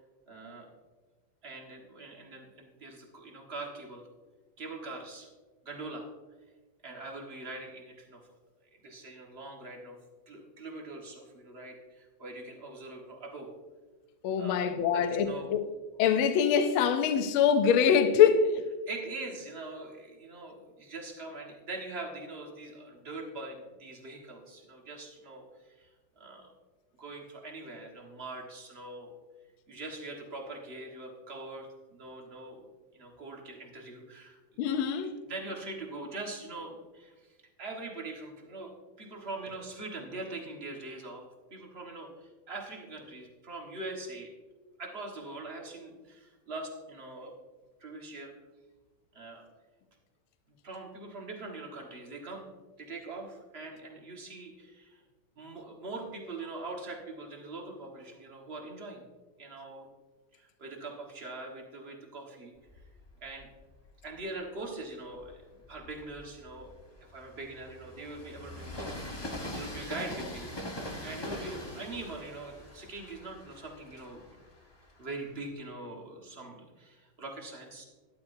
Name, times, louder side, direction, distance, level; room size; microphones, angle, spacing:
voice 1, 0.3-0.7 1.4-4.1 4.6-5.3 5.6-6.1 6.8-8.3 8.8-10.0 10.3-13.5 14.4-15.5 18.9-25.9 26.2-26.5 27.0-29.1 29.7-32.7 32.9-34.4 35.3-38.7 39.0-44.3 44.8-47.4 47.8-48.3 49.1-49.4 50.6-52.5 52.8-55.0 55.4-59.0 59.4-59.9 60.3-62.5 63.2-63.5 64.0-66.8 67.1-70.6 71.0-74.4 75.0-77.8, right 2 dB, 30° right, 1.4 m, -42 dB
voice 2, 14.2-15.6 16.0-18.6 34.6-35.1, left 7 dB, 80° left, 1.5 m, -24 dB
Train, 62.6-64.3 64.9-75.5, left 1 dB, 20° left, 0.7 m, -43 dB
12.5 x 11.5 x 2.6 m
omnidirectional pair, 2.3 m